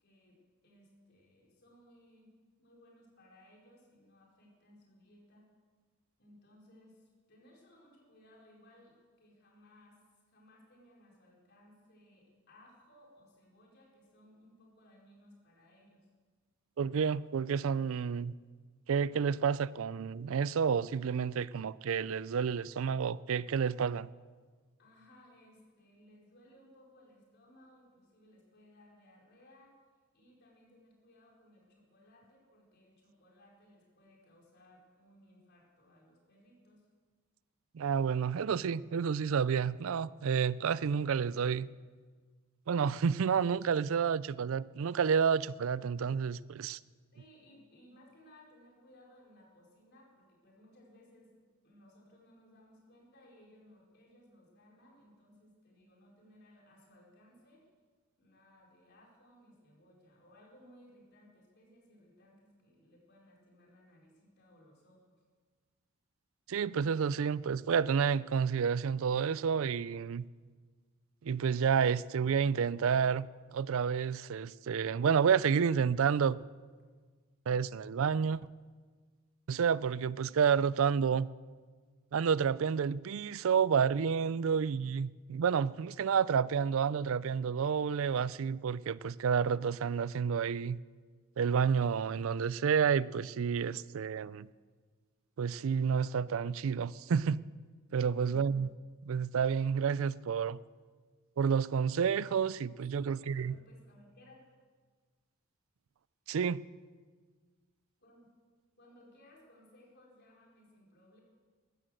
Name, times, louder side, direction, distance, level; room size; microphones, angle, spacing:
voice 1, 0.0-2.3 2.6-5.5 6.2-10.0 10.3-16.1 24.8-29.7 30.1-36.9 47.1-51.3 51.6-57.6 58.2-65.2 98.0-98.4 102.9-104.5 108.0-108.2 108.8-111.2, left 1 dB, 50° left, 4.5 m, -61 dB
voice 2, 16.8-18.3 18.9-24.1 37.7-41.7 42.7-46.8 66.5-70.2 71.2-76.4 77.5-78.4 79.5-81.3 82.1-90.8 91.4-94.5 95.4-97.4 97.9-98.7 99.0-100.6 101.4-103.5 106.3-106.6, right 6 dB, 65° right, 0.4 m, -30 dB
14.0 x 12.5 x 7.8 m
head